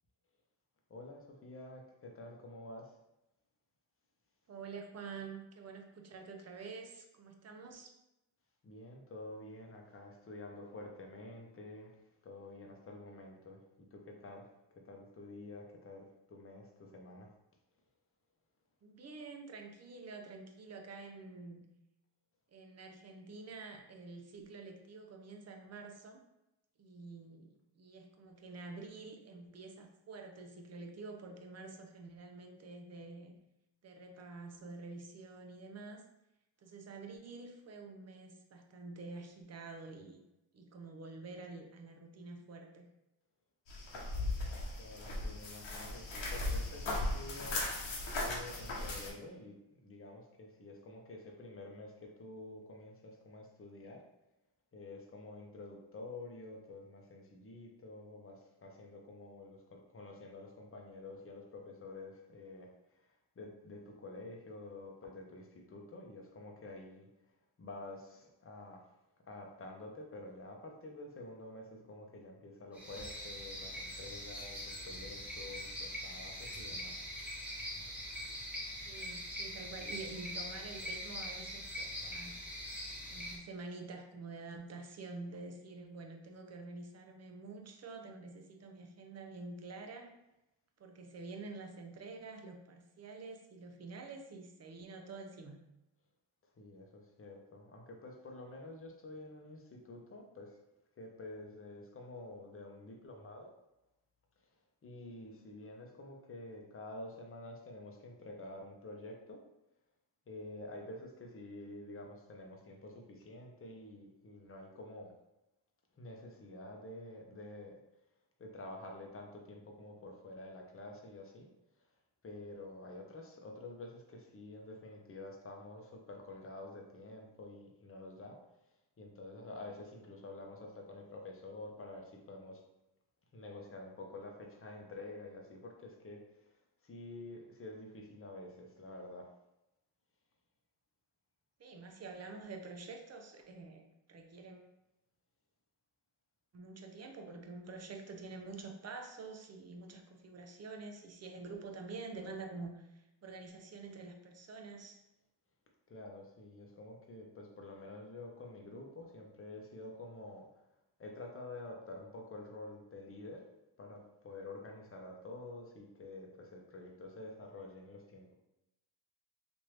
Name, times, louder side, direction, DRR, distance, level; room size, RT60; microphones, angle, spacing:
voice 1, 0.9-2.9 8.6-13.6 13.9-17.3 44.2-44.5 44.8-47.7 48.2-49.6 49.8-54.1 54.7-63.0 63.4-67.1 67.6-68.9 69.2-77.0 96.6-100.6 101.0-103.5 104.8-109.4 110.3-115.1 116.0-117.8 118.4-121.5 122.2-128.4 129.0-132.6 133.3-136.5 136.8-139.3 155.9-160.5 161.0-163.5 163.8-168.3, left 2 dB, 30° left, 1 dB, 0.7 m, -49 dB
voice 2, 4.5-7.9 18.8-21.6 22.5-26.2 26.8-33.4 33.8-36.0 36.6-40.2 40.5-42.9 78.8-82.4 83.1-90.1 90.8-95.6 141.6-144.7 146.5-152.9 153.2-155.0, right 3 dB, 35° right, 3 dB, 0.5 m, -48 dB
sound 1, 43.7-49.1, left 2 dB, 80° left, 0.9 m, -37 dB
sound 2, 72.7-83.4, equal, 5° right, 0.8 m, -43 dB
3.0 x 2.5 x 3.2 m, 0.90 s
cardioid pair, 95°, 45 cm